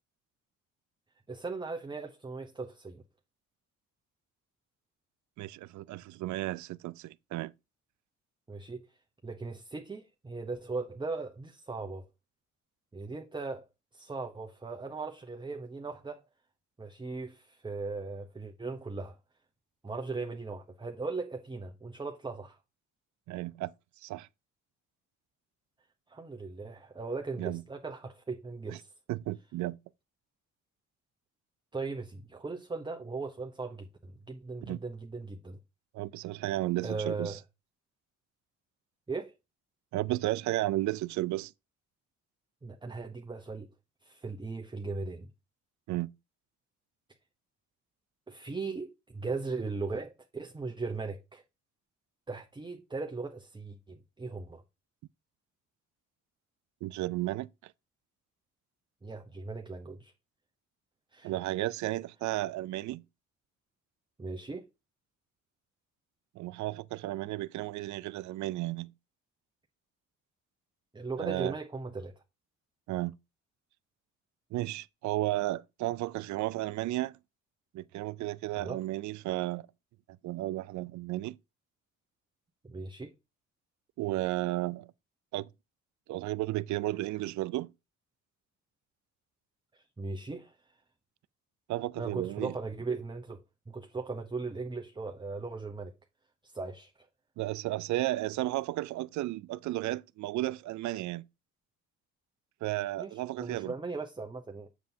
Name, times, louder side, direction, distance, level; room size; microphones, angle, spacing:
voice 1, 1.3-3.0 8.5-8.9 9.2-12.0 12.9-13.7 13.9-16.2 16.8-19.2 19.8-22.6 26.1-28.9 31.7-35.6 36.8-37.4 39.1-39.3 42.6-43.7 44.0-45.3 48.3-51.4 52.3-54.6 59.0-60.1 61.1-61.3 64.2-64.7 70.9-72.1 78.6-78.8 82.6-83.1 89.7-90.8 92.0-93.4 93.7-95.9 96.4-97.1 103.0-104.7, right 4 dB, 15° right, 0.8 m, -38 dB
voice 2, 5.4-7.5 23.3-23.7 24.0-24.3 27.4-27.6 28.7-28.8 29.1-29.8 34.7-34.8 35.9-37.4 39.9-41.5 45.9-46.1 56.8-57.7 61.2-63.0 66.4-68.9 71.2-71.5 72.9-73.1 74.5-77.2 77.7-79.7 80.1-81.4 84.0-84.9 85.3-85.5 86.1-87.7 91.7-92.5 97.4-101.3 102.6-103.7, right 17 dB, 70° right, 0.5 m, -33 dB
7.5 x 7.0 x 2.7 m
cardioid pair, 90°, 30 cm